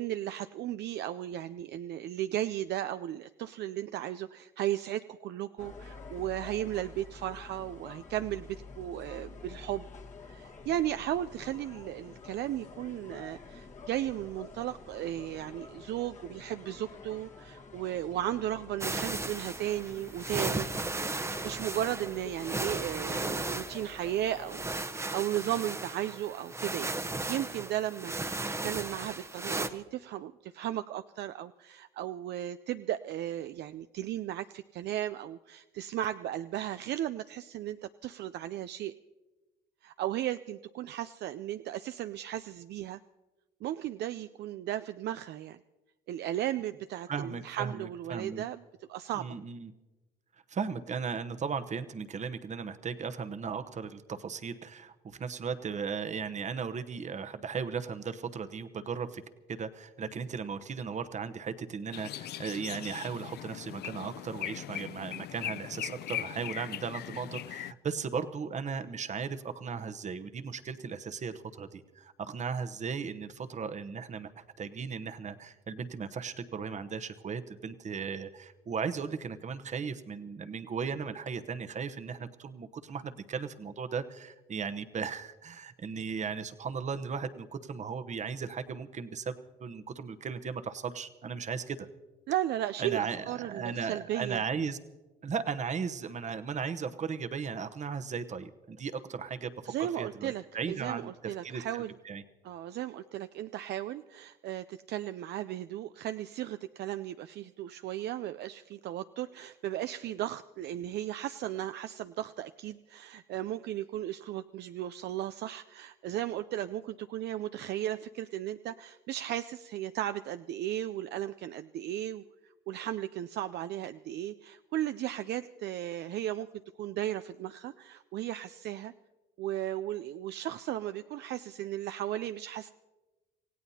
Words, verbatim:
إن اللي هتقوم بيه أو يعني إن اللي جاي ده أو ال الطفل اللي أنت عايزه هيسعدكم كلّكم، وهيملى البيت فرحة، وهيكمّل بيتكم آآ بالحب. يعني حاول تخلّي ال الكلام يكون آه، جاي من منطلق آآ يعني زوج بيحب زوجته و وعنده رغبة إنه يخلّف منها تاني وتالت، مش مجرّد إن يعني إيه آآ روتين حياة أو أو نظام أنت عايزه أو كده يعني. يمكن ده لمّا تتكلّم معاها بالطريقة دي تفهم تفهمك أكتر أو أو آه، تبدأ آآ يعني تلين معاك في الكلام أو تسمعك بقلبها، غير لمّا تحس إن أنت بتفرض عليها شيء. أو هي يمكن تكون حاسة إن أنت أساسًا مش حاسس بيها، ممكن ده يكون ده في دماغها يعني. الآلام بتاعة فاهمِك، الحمل فاهمِك، فاهمِك. والولادة بتبقى صعبة. إمم، إمم. فاهمِك، أنا أنا طبعًا فهمت من كلامِك إن أنا محتاج أفهم منها أكتر التفاصيل، وفي نفس الوقت آآ يعني أنا already آآ باحاول أفهم ده الفترة دي وباجرّب في كده، لكن أنتِ لمّا قُلتِ لي نوّرتِ عندي حتّة إن أنا آآ يعني أحاول أحُط نفسي مكانها أكتر وأعيش مع مع مكانها الإحساس أكتر، هاحاول أعمل ده على قد ما أقدر، بس برضه أنا مش عارف أقنعها إزاي، ودي مشكلتي الأساسية الفترة دي، أقنعها إزاي إن الفترة إن إحنا محتاجين إن إحنا البنت ما ينفعش تكبر وهي ما عندهاش إخوات، البنت وعايز أقول لِك أنا كمان خايف من من جوايا أنا من حاجة تانية، خايف إن إحنا كتر من كتر ما إحنا بنتكلم في الموضوع ده يعني ب إن يعني سبحان الله إن الواحد من كتر ما هو بي عايز الحاجة ممكن بسبب من كتر ما بيتكلم فيها ما تحصلش، أنا مش عايز كده، لا، لا، لأ، شيل أنا عا الأفكار أنا أنا السلبية. عايز لأ، أنا عايز ما أنا ما أنا عايز أفكار إيجابية، يعني أقنعها إزاي طيب؟ دي أكتر حاجة بافكر زي ما فيها قُلت دلوقتي، لك، بعيدًا زي ما عن قُلت لك التفكير السلبي حاول. بتاعي. آه، زي ما قُلت لك أنت حاول آآ تتكلم معاه بهدوء، خلّي صيغة الكلام يبقى فيه هدوء شوية، ما يبقاش فيه توتر، ما يبقاش فيه ضغط، لإن هي حاسة إنها حاسة بضغط أكيد. آآ ممكن يكون أسلوبك مش بيوصّل لها صح. زي ما قُلت لك ممكن تكون هي متخيلة فكرة إن أنت مش حاسس هي تعبت قد إيه، والألم كان قد إيه، و والحمل كان صعب عليها قد إيه. كل دي حاجات آه، هي ممكن تكون دايرة في دماغها وهي حاساها. و وال والشخص لمّا بيكون حاسس إن اللي حواليه مش حاسين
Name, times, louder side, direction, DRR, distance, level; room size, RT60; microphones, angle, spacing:
voice 1, 0.0-9.9 10.3-20.7 21.4-24.7 24.9-27.0 27.3-38.9 39.8-43.0 43.6-45.6 46.1-48.6 48.9-49.3 92.3-94.4 99.7-101.9 102.4-122.2 122.7-126.5 126.8-128.9 129.4-132.7, right 12 dB, 65° right, 11 dB, 0.4 m, -35 dB
sound 1, 5.6-24.8, left 4 dB, 40° left, 1.5 m, -49 dB
sound 2, 18.8-29.7, right 2 dB, 15° right, 0.9 m, -36 dB
voice 2, 47.1-48.4 49.1-49.7 50.5-59.2 59.5-91.8 92.8-94.8 95.2-101.1 101.4-102.2, right 6 dB, 40° right, 10 dB, 0.9 m, -36 dB
sound 3, 61.9-67.7, left 13 dB, 60° left, 0.4 m, -40 dB
26.5 x 16.5 x 2.8 m, 1.2 s
cardioid pair, 90°, 19 cm